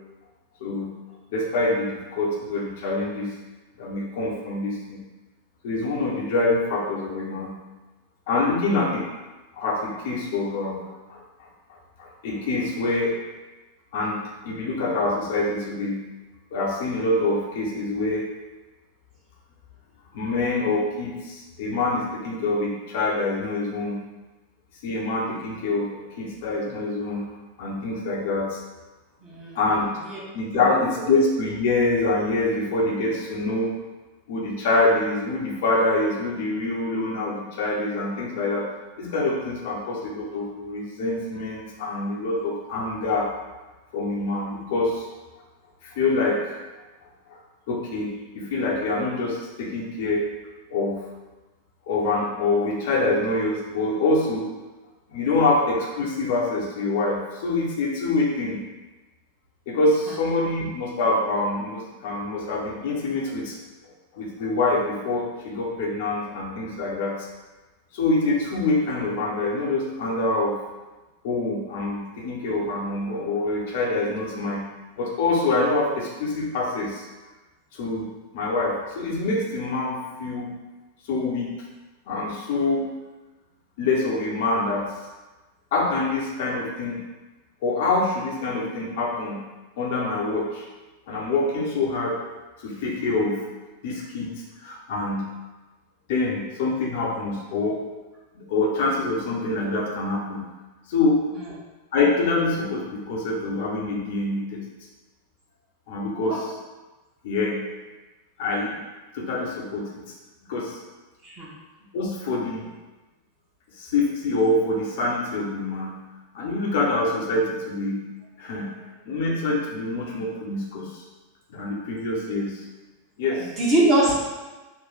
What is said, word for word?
So despite the difficulties or the challenges that may come from this thing. So it's one of the driving factors of a man. And looking at the at a case of um, a case where, and if you look at our society today, we are seeing a lot of cases where men or kids, a man is taking care of a child that is not his own. You see a man taking care of kids that is not his own, and things like that. And Mm, yeah. it, that- it gets to years and years before they get to know who the child is, who the father is, who the real owner of the child is, and things like that. These kind of things can cause a lot of resentment and a lot of anger from a man because you feel like, okay, you feel like you are not just taking care of of an of a child that is not yours, but also you don't have exclusive access to your wife. So it's a two-way thing because somebody must have um, must, um, must have been intimate with with the wife before she got pregnant and things like that. So it's a two-way kind of anger. It's not just anger of oh I'm taking care of an or a child that is not mine, but also I don't have exclusive access to my wife. So it makes the man feel so weak and so less of a man that how can this kind of thing or how should this kind of thing happen under my watch? And I'm working so hard to take care of these kids and then something happens or or chances of something like that can happen. So Mm. I totally support the concept of having a D N A test uh, because yeah, I totally support it because just for the safety or for the sanity of the man. And you look at our society today, women tend to be much more promiscuous than the previous years. Yes, Did you not?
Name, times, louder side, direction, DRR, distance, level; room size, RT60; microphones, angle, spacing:
voice 1, 1.3-3.3 3.8-5.0 5.6-7.5 8.3-9.0 9.5-11.2 12.0-13.1 13.9-16.0 16.5-18.3 20.1-24.0 24.8-27.3 27.6-28.6 29.5-29.9 30.3-33.7 34.3-38.6 39.0-43.3 43.9-45.1 45.8-46.6 47.3-47.4 47.7-50.3 50.7-51.0 51.9-54.5 55.1-58.6 59.7-63.6 64.1-67.3 67.9-70.6 71.2-74.6 75.0-77.0 77.7-78.1 78.3-80.5 81.1-81.5 82.1-82.9 83.8-84.8 85.7-87.0 87.6-89.4 89.8-90.6 91.1-92.2 92.6-93.4 93.8-94.3 94.6-95.3 96.1-97.8 98.3-100.5 100.9-101.2 101.9-104.6 105.9-106.5 107.2-107.6 108.4-108.8 109.1-110.1 110.5-110.8 111.9-112.7 113.7-116.0 116.3-118.0 118.4-118.7 119.0-121.0 121.5-122.6 123.2-123.5, left 2 dB, 50° left, -2 dB, 0.6 m, -25 dB
voice 2, 29.2-29.6 30.0-30.2 30.5-30.7 60.1-60.2 101.4-101.5 106.1-106.4 111.2-111.5 123.3-124.1, right 1 dB, 25° right, -6 dB, 1.1 m, -23 dB
3.1 x 2.1 x 3.9 m, 1.2 s
figure-of-eight pair, 90°, 0 cm